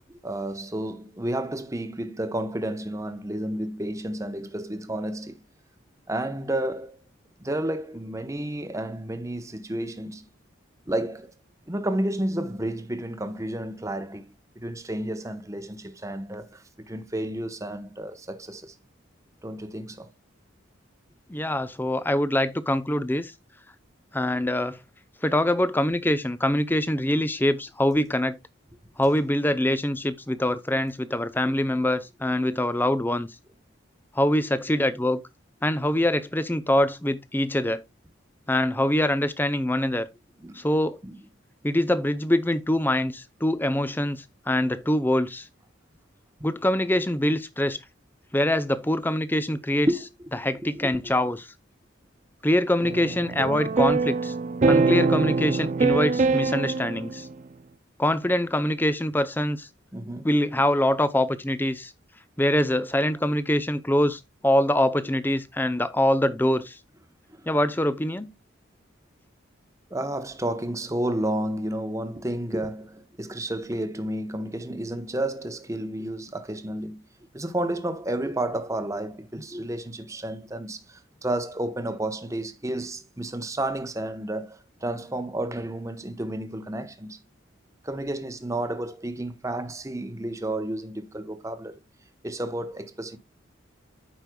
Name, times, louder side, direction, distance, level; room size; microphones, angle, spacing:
voice 1, 0.1-5.4 6.1-7.0 7.4-10.3 10.9-11.3 11.7-18.7 19.4-20.1 31.4-31.5 40.4-40.6 41.0-41.2 49.9-50.1 50.6-51.0 59.9-60.3 67.3-67.4 69.9-77.0 77.3-87.2 87.8-91.8 92.2-93.2, right 1 dB, 15° right, 0.9 m, -31 dB
voice 2, 21.3-23.3 24.1-24.8 25.2-28.4 29.0-33.3 34.1-35.2 35.6-37.8 38.5-40.1 40.5-41.0 41.6-45.5 46.4-47.8 48.3-51.5 52.4-54.3 54.7-57.3 58.0-59.7 60.2-61.9 62.4-66.8 67.5-68.3, left 1 dB, 10° left, 0.6 m, -24 dB
sound 1, 52.8-57.3, right 4 dB, 35° right, 0.3 m, -23 dB
14.0 x 5.2 x 2.2 m
head